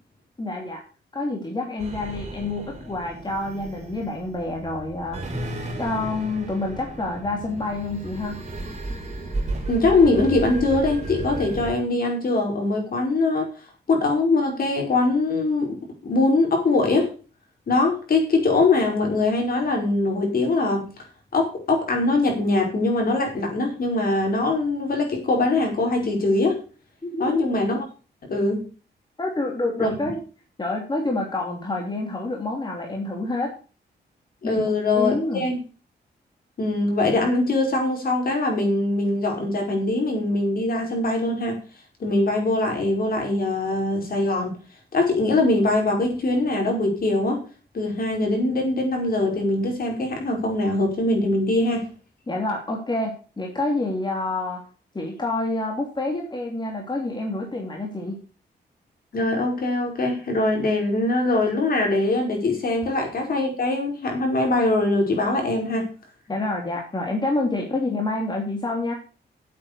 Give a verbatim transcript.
Dạ, dạ, có gì chị dắt em ra đi, em mua ít quà cho gia đình với bạn bè rồi, ờ, cho tụi mình chắc là ra sân bay luôn chị ha. Ừ, chắc mình vẫn kịp ăn trưa đây, chị có thể cho em đi ăn trưa ở mấy quán ờ, bún ống, ờ, cái quán bún ốc nguội á. Đó, cái cái chỗ mà mọi người hay nói là nổi tiếng là ốc ốc ăn nó nhạt nhạt nhưng mà nó lạnh lạnh á, nhưng mà nó với lại cái cô bán hàng cô hay chửi chửi á. Đó nhưng mà nó ừ Ơ, được, được, được rồi. đấy. Trời ơi, nói chung là còn thời gian thử được món nào là em thử hết. Em cũng Ừ rồi, ok. biến rồi. Ừ, vậy để ăn trưa xong xong cái là mình mình dọn dẹp hành lý, mình mình đi ra sân bay luôn ha. Rồi mình bay vô lại vô lại ờ, Sài Gòn. Chắc chị nghĩ là mình bay vào cái chuyến nào đó buổi chiều á, từ hai giờ đến đến đến năm giờ thì mình cứ xem cái hãng hàng không nào hợp cho mình thì mình đi ha. Dạ rồi, ok. Vậy có gì ờ, chị coi ờ, book vé giúp em nha, là có gì em gửi tiền lại cho chị. Rồi ok ok. Rồi để rồi lúc nào để để chị xem cái lại các cái cái hãng máy bay rồi, rồi chị báo lại em ha. Dạ rồi, dạ rồi, em cảm ơn chị, có gì ngày mai em gọi chị sau nha.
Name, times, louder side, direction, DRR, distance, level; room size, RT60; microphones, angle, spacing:
voice 1, 0.4-0.8 1.1-5.2 5.8-8.4 27.0-27.4 29.2-30.2 30.6-33.5 34.4-34.6 34.9-35.5 52.3-54.6 54.9-58.2 66.3-68.9, left 2 dB, 25° left, 0 dB, 2.7 m, -27 dB
sound 1, 1.8-11.7, right 2 dB, 40° right, 3.5 m, -34 dB
voice 2, 9.7-13.5 13.9-17.1 17.7-20.9 21.3-26.6 27.2-27.8 28.2-28.6 29.8-30.1 34.4-35.6 36.6-41.6 42.0-44.6 44.9-47.4 47.7-51.9 59.1-65.9, left 2 dB, 55° left, 1 dB, 5.1 m, -22 dB
8.7 x 8.4 x 6.6 m, 0.36 s
wide cardioid pair, 115°, 18 cm